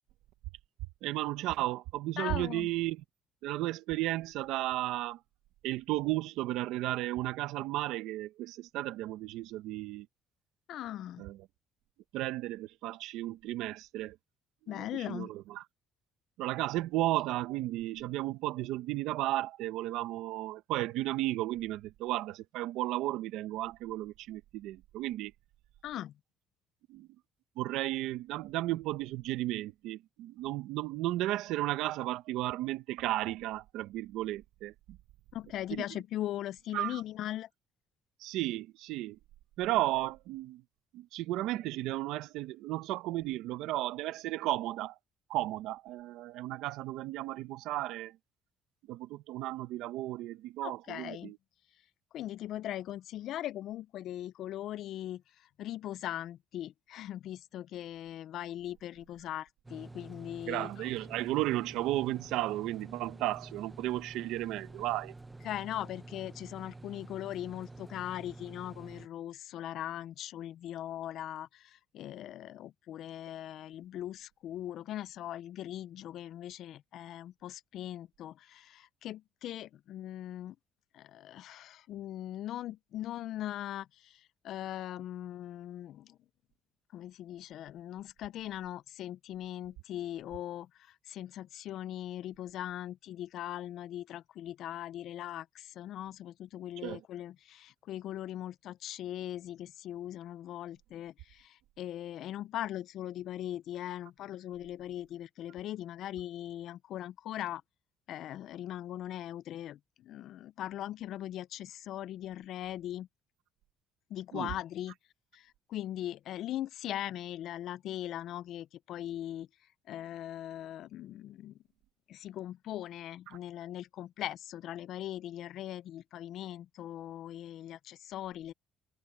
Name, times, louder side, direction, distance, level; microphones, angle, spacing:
voice 1, 1.0-3.0 3.4-5.2 5.6-10.1 11.2-11.4 12.1-14.2 14.7-15.6 16.4-25.3 26.9-27.1 27.6-35.0 35.8-35.9 36.7-37.0 38.2-39.2 39.6-40.6 40.9-45.0 45.3-48.2 48.9-51.4 60.5-65.1 96.8-97.0 114.3-114.5 123.3-123.4, right 16 dB, 75° right, 0.8 m, -34 dB
voice 2, 2.2-2.7 10.7-11.3 14.7-15.3 25.8-26.1 35.3-37.5 50.6-51.3 52.1-60.7 65.4-80.6 80.9-86.2 86.9-107.6 108.1-113.1 114.1-114.9 115.3-119.5 119.9-121.6 122.1-128.5, left 12 dB, 55° left, 0.4 m, -40 dB
sound 1, 59.6-69.1, right 2 dB, 10° right, 0.8 m, -49 dB
cardioid pair, 170°, 0 cm